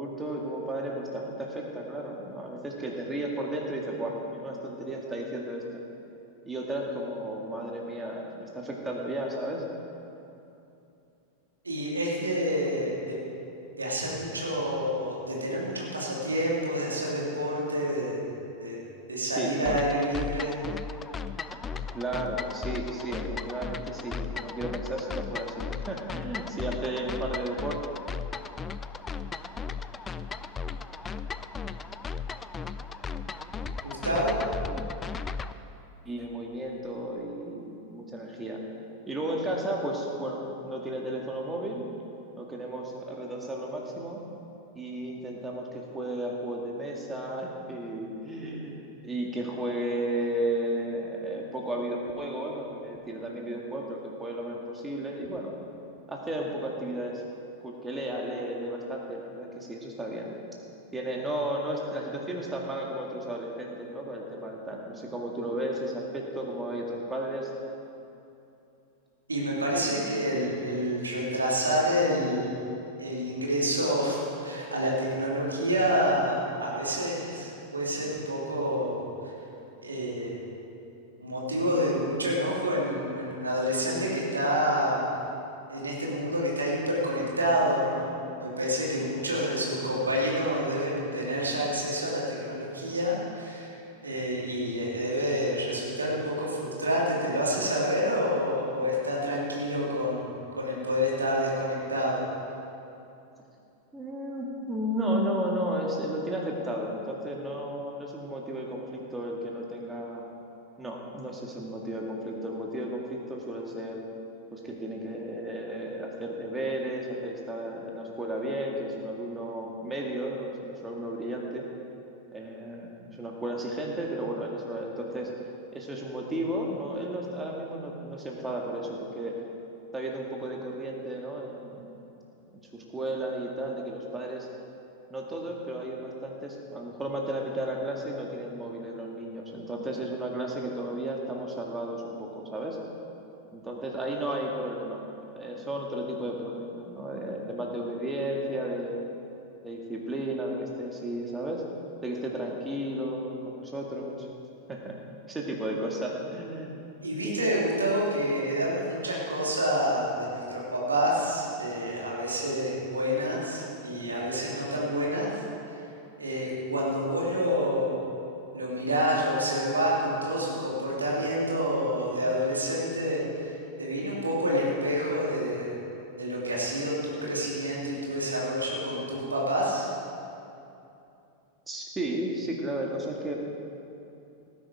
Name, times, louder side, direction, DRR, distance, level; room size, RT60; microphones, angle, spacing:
voice 1, 0.0-5.8 6.5-9.6 19.2-19.5 21.9-27.8 36.1-38.6 39.1-41.8 42.4-44.2 44.8-48.8 49.0-55.5 56.1-57.2 57.6-60.3 60.9-67.5 89.0-89.3 103.9-110.3 110.8-114.0 114.5-121.6 122.3-125.3 125.7-129.3 129.9-132.0 132.5-134.5 135.1-142.8 143.5-145.0 145.3-149.1 149.6-151.6 152.0-154.3 154.7-155.0 155.3-156.8 157.2-157.4 181.7-183.4, right 1 dB, 10° right, -1 dB, 2.0 m, -33 dB
voice 2, 11.6-13.2 13.7-18.3 18.6-18.8 19.1-20.5 34.0-34.4 69.3-72.5 73.0-79.0 79.8-80.4 81.2-85.0 85.7-88.1 88.4-93.8 94.0-102.2 157.0-165.8 166.2-168.0 168.5-175.7 176.2-179.9, equal, 75° right, -3 dB, 2.8 m, -28 dB
sound 1, 19.7-35.5, left 5 dB, 20° left, 0.5 m, -36 dB
17.5 x 9.9 x 4.9 m, 2.8 s
figure-of-eight pair, 90°, 0 cm